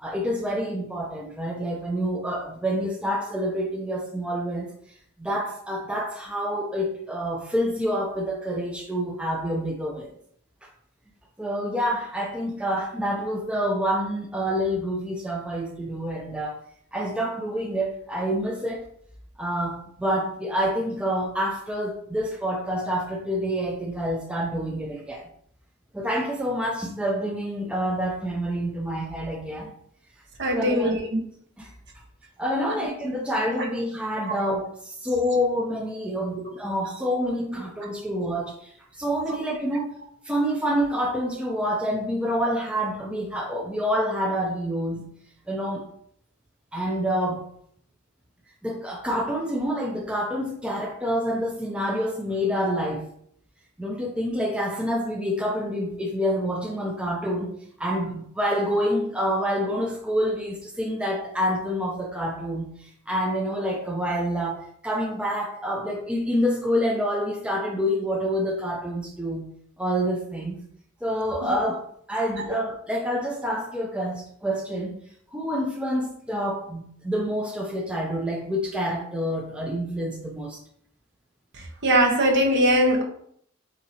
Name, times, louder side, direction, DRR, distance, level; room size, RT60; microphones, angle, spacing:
voice 1, 0.0-4.7 5.2-10.1 10.6-10.7 11.4-16.6 16.9-18.8 19.4-25.3 25.9-29.7 30.5-30.9 31.6-31.7 32.4-39.9 40.2-45.1 45.5-45.9 46.7-47.5 48.6-53.1 53.8-69.5 69.8-70.6 71.0-75.0 75.3-80.6, equal, 5° right, 0 dB, 0.4 m, -27 dB
voice 2, 30.4-31.2 32.7-32.8 33.6-33.7 71.4-71.5 72.5-72.6 81.5-83.0, equal, 55° right, 2 dB, 1.0 m, -21 dB
7.0 x 2.8 x 2.7 m, 0.66 s
head